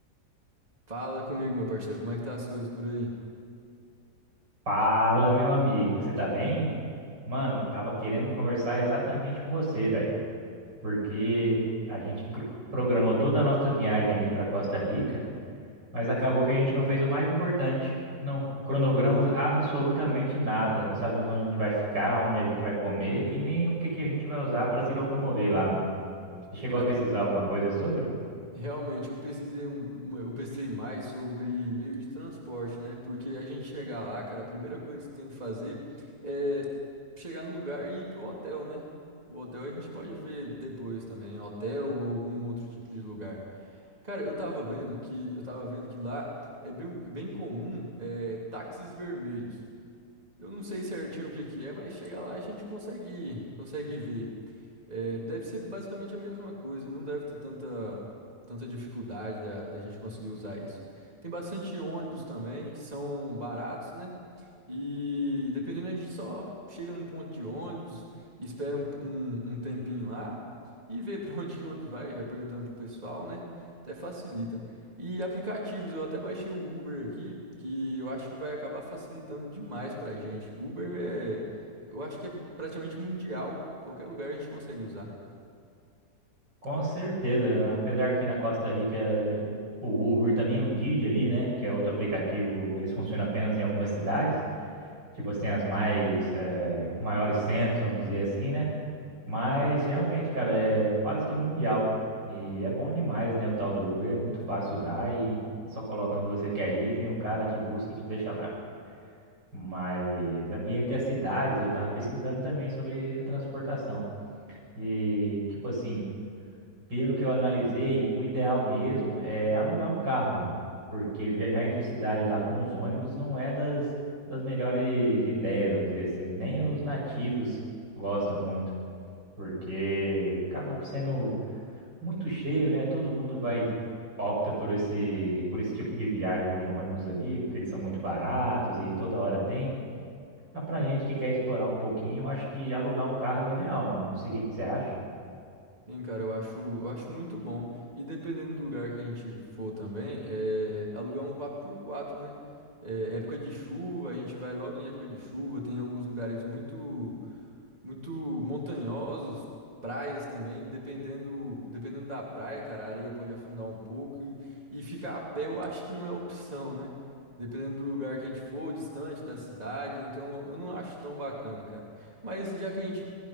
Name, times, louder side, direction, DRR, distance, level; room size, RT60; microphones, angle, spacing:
voice 1, 0.9-3.1 26.7-26.9 28.5-36.8 37.2-38.8 39.3-43.8 44.0-49.6 50.4-54.3 54.9-58.1 58.5-68.0 68.4-70.5 70.9-73.4 73.8-74.6 75.0-81.5 81.9-85.1 145.9-152.4 152.8-157.3 157.8-159.4 159.8-166.9 167.4-173.0, equal, 20° right, -3 dB, 3.3 m, -36 dB
voice 2, 4.7-6.7 7.2-10.1 10.8-12.4 12.7-15.2 15.9-17.9 18.2-25.9 26.5-28.1 86.6-89.5 89.8-94.3 95.2-98.6 99.3-101.9 102.2-105.4 105.7-108.5 109.5-114.0 114.7-116.1 116.9-120.5 120.9-123.8 124.3-127.6 128.0-128.6 129.4-131.3 132.0-133.7 134.2-139.7 140.5-144.9, right 1 dB, 85° right, -5 dB, 8.5 m, -28 dB
28.5 x 20.0 x 6.0 m, 2.4 s
omnidirectional pair, 1.9 m